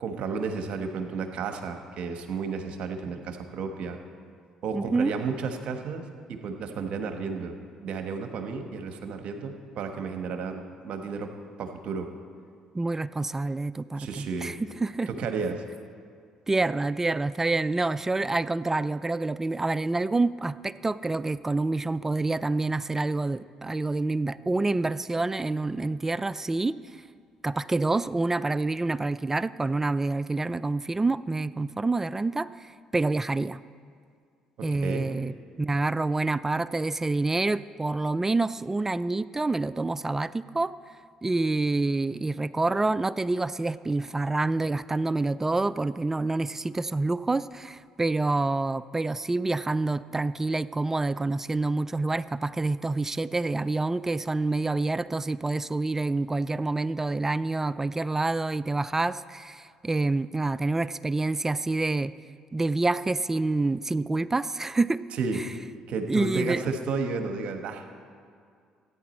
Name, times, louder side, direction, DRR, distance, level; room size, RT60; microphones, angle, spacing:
voice 1, 0.0-4.0 4.6-7.5 7.8-11.3 11.6-12.1 14.0-14.5 15.1-15.6 34.6-35.1 65.1-65.4 65.9-67.9, right 4 dB, 65° right, 6 dB, 1.2 m, -32 dB
voice 2, 4.7-5.1 12.7-15.1 16.5-27.0 27.4-33.6 34.6-40.7 41.2-62.1 62.5-65.0 65.3-65.5 66.1-66.6, right 2 dB, 20° right, 17 dB, 0.3 m, -27 dB
14.5 x 9.5 x 4.3 m, 2.2 s
hypercardioid pair, 60°, 2 cm